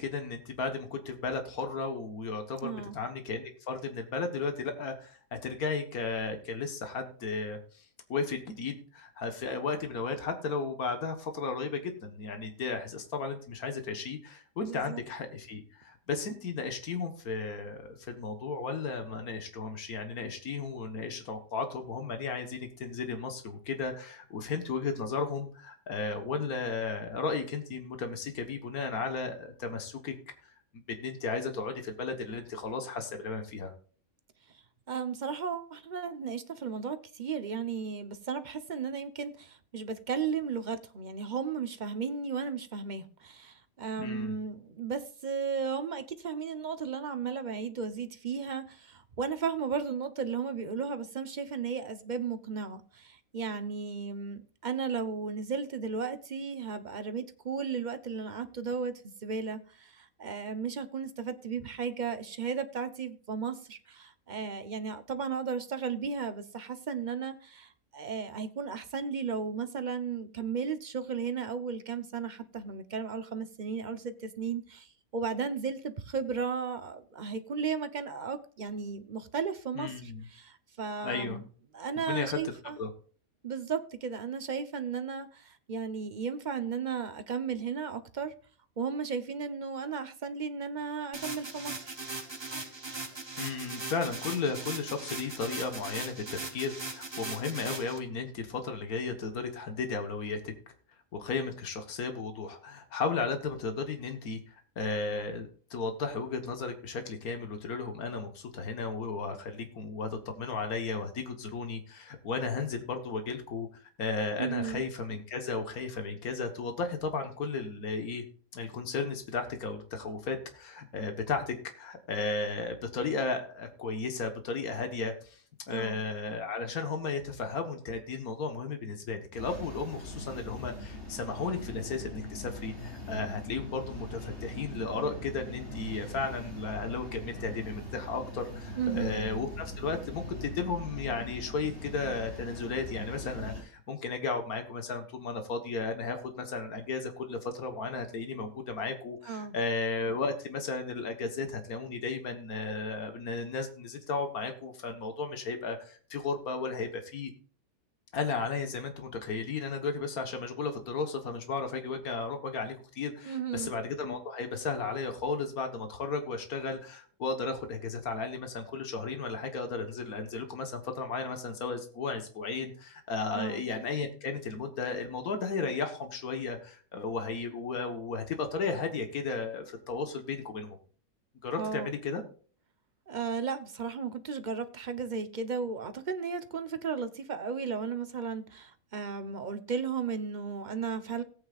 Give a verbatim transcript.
كده إن أنتِ بعد ما كنتِ في بلد حُرة ويعتبر إمم. بتتعاملي كإنِّك فرد من البلد، دلوقتي لأ، هترجعي ك كلسه حد وافد جديد ه في وقت من الأوقات حتى لو بعدها بفترة قريبة جدًا، يعني ده إحساس طبعًا أنتِ مش عايزة تعيشيه وأنتِ عندِك بالضبط. حق فيه، بس أنتِ ناقشتيهم في في الموضوع والّا ما ناقشتيهمش؟ يعني ناقشتيهم وناقشتِ توقعاتهم وهُم ليه عايزينِك تنزلي مصر وكده وفهمتِ وجهة نظرهم آآ والّا رأيِك أنتِ متمسكة بيه بناءً على تمسكِك بإن أنتِ عايزة تقعدي في البلد اللي أنتِ خلاص حاسة بالأمان فيها؟ آمم، بصراحة هو إحنا اتناقشنا في الموضوع كتير يعني، بس أنا باحس إن أنا يمكن مش باتكلم لغتهم، يعني هُم مش فاهمينّي وأنا مش فاهماهم. إمم. آمم، بس هُم أكيد فاهمين النقط اللي أنا عمّالة باعيد وأزيد فيها، وأنا فاهمة برضه النقطة اللي هُم بيقولوها، بس أنا مش شايفة إن هي أسباب مقنعة. يعني آمم، أنا لو نزلت دلوقتي هابقى رميت كل الوقت اللي أنا قعدته دوّة في الزبالة، آآ، مش هاكون استفدت بيه بحاجة. الشهادة بتاعتي في مصر آآ، يعني طبعًا هاقدر أشتغل بيها، بس حاسة إن أنا آآ هيكون أحسن لي لو مثلًا كمّلت شغل هنا أول كام سَنة حتى، إحنا بنتكلّم أول خمس سنين، أول ست سنين، وبعدها نزلت بخبرة هيكون ليّا مكان أك يعني مختلف في مصر. إمم. أيوه. فأنا تكوني أخدتِ شايفة الخبرة. بالضبط كده، أنا شايفة إن أنا يعني ينفع إن أنا أكمّل هنا أكتر، وهُم شايفين إنه أنا أحسن لي إن أنا أكمّل في مصر. إمم، فعلًا كل كل شخص ليه طريقة معيّنة في التفكير، ومهم أوي، أوي إن أنتِ الفترة اللي جاية تقدري تحددي أولوياتِك وقيمِك الشخصية بوضوح. حاولي على قد ما تقدري إن أنتِ آآ، توضّحي وجهة نظرِك بشكل كامل وتقولي لهم أنا مبسوطة هنا و وهاخلّيكم وهتطمنوا عليَّ وهتيجوا تزوروني، وأنا هانزل برضه وآجي لكم، آآ، أنا اهم. خايفة من كذا وخايفة من كذا. توضّحي طبعًا كل ال إيه الconcerns بتاعتِك أو التخوّفات آآ، بتاعتِك آآ، بطريقة كويسة، بطريقة هادية، آه. آآ، علشان هُم يتفهموا أنتِ قد إيه الموضوع مهم بالنسبة لِك. الأب والأم خصوصًا اللي هُم سمحوا لِك في الأساس إنِّك تسافري، آآ، هتلاقيهم برضه متفتحين لآراء كده إن أنتِ فعلًا ل لو كملتِ هتبقي مرتاحة أكتر، اهم. آآ، وفي نفس الوقت ممكن تدّي لهم يعني شوية كده تنازلات، يعني مثلًا أنا ممكن آجي أقعد معاكم مثلًا طول ما أنا فاضية، أنا هاخد مثلًا أجازة كل فترة معينة هتلاقيني موجودة معاكم، آه. آآ، وقت مثلًا الأجازات هتلاقوني دايمًا ن ناز نزلت أقعد معاكم، فالموضوع مش هيبقى في غُربة ولا هيبقى في قلق عليّا زي ما أنتم متخيلين. أنا دلوقتي بس عشان مشغولة في الدراسة، فمش باعرف آجي وآجي أروح وآجي عليكم كتير، بس اهم. بعد كده الموضوع هيبقى سهل عليّا خالص بعد ما أتخرّج وأشتغل وأقدر آخُد إجازات على الأقل مثلًا كل شهرين والّا حاجة، أقدر أنزل أنزل لكم مثلًا فترة معيّنة مثلًا سواء أسبوع، أسبوعين، آآ آه. يعني أيًا كانت المدة. الموضوع ده هيريّحهم شوية وهي و وهتبقى طريقة هادية كده في التواصل بينِك وبينهم. جرّبتِ آه. تعملي كده؟ آآ لأ، بصراحة ما كنتش جرّبت حاجة زي كده، وأعتقد إن هي تكون فكرة لطيفة أوي لو أنا مثلًا آمم قُلت لهم إنه أنا فعلًا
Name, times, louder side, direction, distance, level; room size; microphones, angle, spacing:
voice 1, 0.0-30.1 30.9-33.7 44.0-44.4 79.7-80.3 81.0-81.4 82.1-82.9 93.4-100.5 101.1-118.2 118.5-125.4 125.7-157.3 158.1-180.8 181.4-182.2, left 4 dB, 80° left, 1.8 m, -34 dB
voice 2, 2.6-3.0 14.6-15.0 34.9-81.4 81.7-82.8 83.4-88.3 88.8-92.0 114.4-114.8 125.7-126.0 138.8-139.2 149.3-149.6 163.2-163.7 173.3-173.6 181.6-181.9 183.1-191.2, right 6 dB, 40° right, 0.8 m, -35 dB
trance trumpet loop, 91.1-98.0, right 3 dB, 20° right, 1.2 m, -39 dB
Freight train at crossing, 129.3-143.6, left 1 dB, 50° left, 5.7 m, -41 dB
17.5 x 8.8 x 2.5 m
omnidirectional pair, 1.5 m